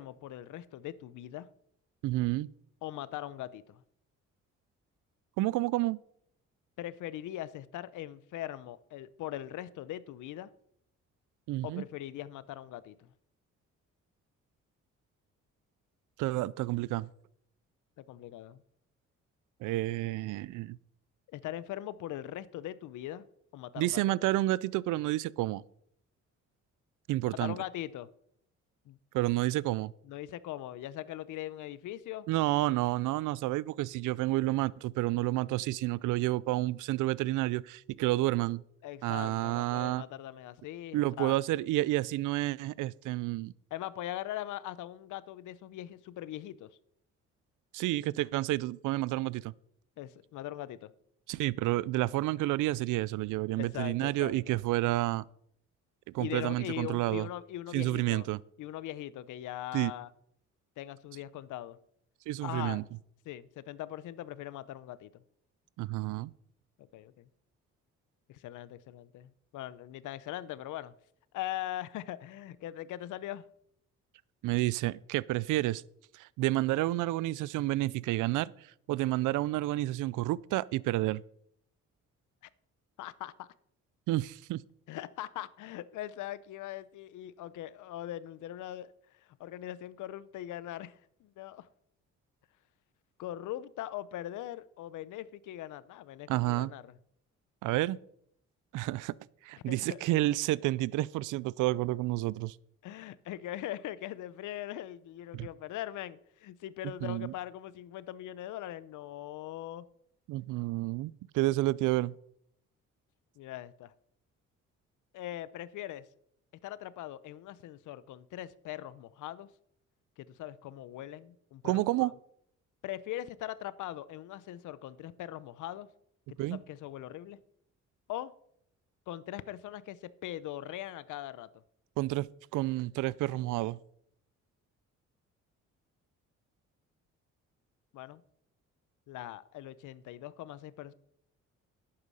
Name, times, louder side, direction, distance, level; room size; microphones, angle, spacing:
voice 1, 0.0-1.5 2.8-3.8 6.8-10.5 11.6-13.1 18.0-18.6 21.3-23.3 23.5-24.0 27.2-28.1 28.9-29.0 30.1-32.3 38.8-41.4 43.7-46.7 50.0-50.9 53.6-54.6 56.2-58.3 58.6-60.1 60.8-61.8 62.4-62.8 63.3-65.1 66.9-67.3 68.3-70.9 71.3-73.4 83.0-83.5 84.9-91.7 93.2-96.9 99.6-100.0 102.8-109.8 113.4-113.9 115.1-116.1 116.6-119.5 120.2-122.1 122.8-125.9 126.5-127.4 128.1-128.3 129.1-131.5 137.9-138.2 139.1-140.9, left 13 dB, 80° left, 0.7 m, -41 dB
voice 2, 2.0-2.5 5.4-6.0 11.5-11.8 16.2-17.1 19.6-20.8 23.8-25.6 27.1-27.6 29.1-29.9 32.3-38.6 39.0-40.0 40.9-43.5 47.7-49.5 51.3-55.2 56.1-57.3 57.7-58.4 59.7-59.9 62.3-62.8 65.8-66.3 74.4-75.8 76.1-78.5 78.9-81.2 84.1-84.6 96.3-96.7 97.6-98.0 98.7-99.1 99.4-102.6 105.3-105.5 107.0-107.3 110.3-112.1 121.6-122.1 126.4-126.6 132.0-133.8, right 17 dB, 85° right, 0.5 m, -30 dB
11.0 x 8.7 x 5.5 m
cardioid pair, 90°, 30 cm